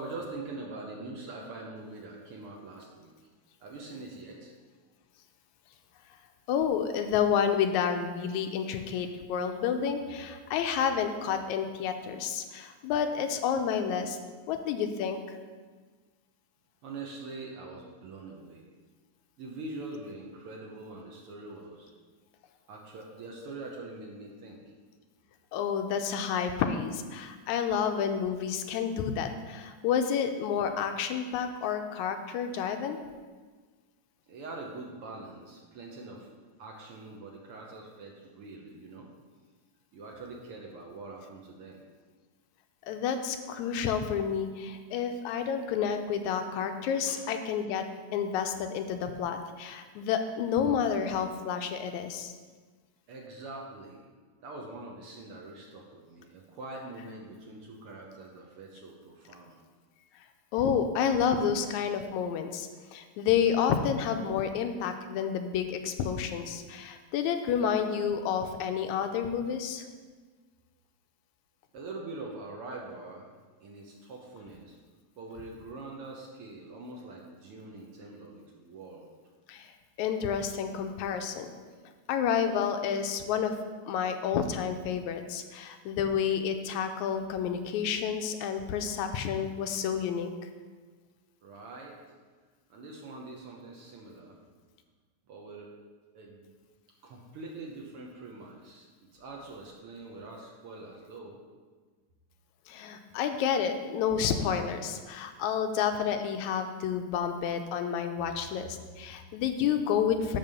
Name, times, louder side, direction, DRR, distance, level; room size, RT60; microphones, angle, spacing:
voice 1, 0.0-3.1 3.6-4.5 8.9-9.0 16.8-18.6 19.4-21.9 22.7-24.6 34.3-36.3 36.6-39.1 39.9-41.8 47.1-47.3 53.1-54.1 54.4-59.6 71.7-73.3 73.6-74.8 75.2-79.1 91.4-92.0 92.7-94.4 95.3-95.7 96.1-96.5 97.0-98.9 99.1-101.4, right 2 dB, 60° right, -1 dB, 1.7 m, -43 dB
voice 2, 6.5-14.2 14.5-15.2 25.5-33.0 42.9-47.8 48.1-52.3 60.5-69.8 79.5-79.7 80.0-81.5 82.1-83.5 83.9-90.3 102.7-110.4, left 7 dB, 85° left, 6 dB, 2.0 m, -30 dB
10.5 x 3.6 x 6.9 m, 1.4 s
omnidirectional pair, 3.3 m